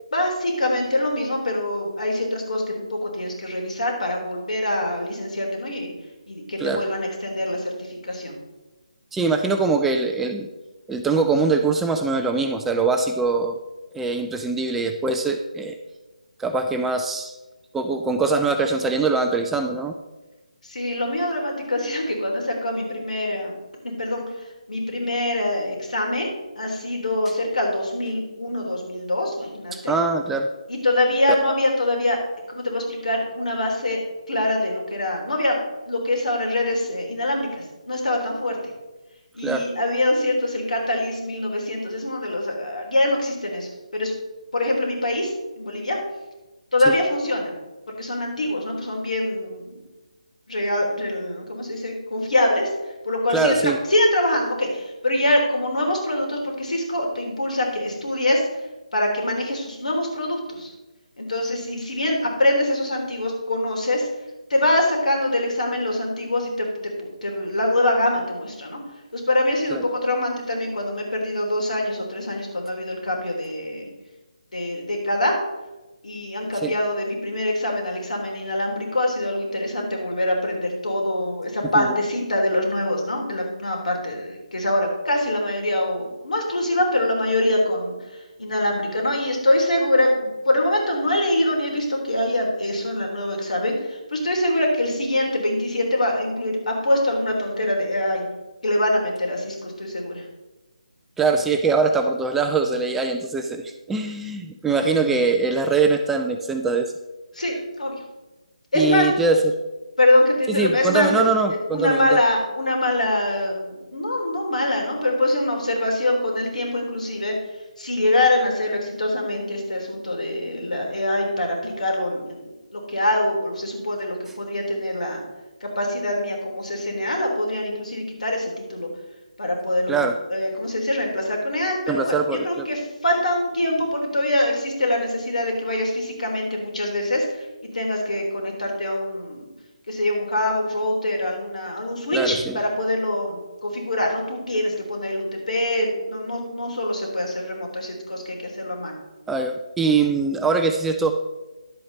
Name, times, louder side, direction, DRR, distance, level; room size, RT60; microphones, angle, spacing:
voice 1, 0.1-5.9 6.3-8.3 20.6-23.5 23.8-30.0 30.7-32.2 32.5-34.0 34.3-35.6 35.8-38.6 39.3-44.1 44.5-46.0 46.7-47.5 47.9-49.8 50.5-58.5 58.9-60.7 61.2-64.1 64.5-68.8 69.1-73.9 74.5-75.4 76.0-98.3 98.6-100.2 107.3-107.9 108.7-109.1 110.0-117.4 117.8-125.2 125.6-128.9 129.4-137.5 137.7-139.5 139.9-148.9, left 1 dB, 75° left, 1 dB, 3.4 m, -24 dB
voice 2, 9.1-10.5 10.9-13.6 13.9-15.8 16.4-17.3 17.7-20.0 29.7-30.5 39.4-39.7 46.9-47.0 53.3-53.8 69.7-69.8 76.6-76.7 81.7-81.9 101.2-106.9 108.8-109.4 110.5-112.2 129.9-130.1 131.9-132.7 142.1-142.6 149.3-151.1, right 4 dB, 5° right, 5 dB, 0.3 m, -22 dB
11.0 x 7.9 x 4.1 m, 1.1 s
figure-of-eight pair, 160°, 4 cm